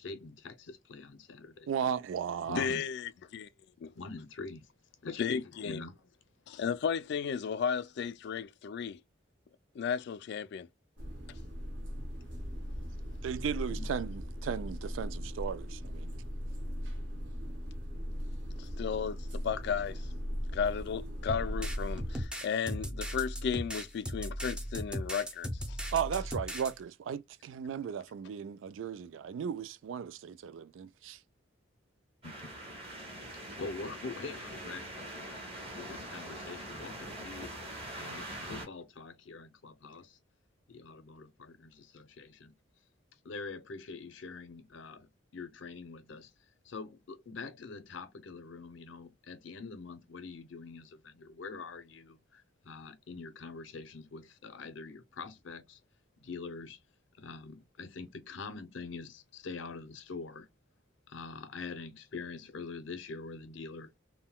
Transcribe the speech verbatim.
State and Texas play on Saturday. Wah, wah. Big game. One and three. That Big be, game. You know. And the funny thing is, Ohio State's ranked three, national champion. They did lose ten, ten defensive starters. I mean, still, it's the Buckeyes. Got to got to root for them. And the first game was between Princeton and Rutgers. Oh, that's right, Rutgers. I can't remember that from being a Jersey guy. I knew it was one of the states I lived in. Well, we're okay. Football talk here on Clubhouse, the Automotive Partners Association. Larry, I appreciate you sharing uh, your training with us. So back to the topic of the room, you know, at the end of the month, what are you doing as a vendor? Where are you uh, in your conversations with uh, either your prospects, dealers? Um, I think the common thing is stay out of the store. Uh, I had an experience earlier this year where the dealer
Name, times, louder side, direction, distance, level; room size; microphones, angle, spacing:
voice 1, 0.0-1.7 2.4-2.9 4.0-4.7 5.0-6.0 12.8-12.9 13.7-13.9 19.7-19.8 32.2-32.5 33.3-35.4 35.7-40.2 40.7-42.5 43.2-46.3 46.6-55.8 56.2-56.8 57.2-60.5 61.1-63.9, left 4 dB, 85° left, 0.7 m, -44 dB
voice 2, 1.7-2.7 13.2-16.1 25.9-31.2, right 7 dB, 90° right, 0.3 m, -36 dB
voice 3, 2.5-3.5 3.8-3.9 5.2-5.8 6.5-9.0 9.7-10.7 18.6-19.9 20.5-25.8, left 7 dB, 60° left, 0.3 m, -34 dB
sound 1, 11.0-22.3, equal, 70° right, 0.8 m, -38 dB
sound 2, 21.3-26.7, equal, 5° right, 0.5 m, -37 dB
sound 3, 32.2-38.7, right 1 dB, 30° right, 1.0 m, -43 dB
3.6 x 2.2 x 2.3 m
head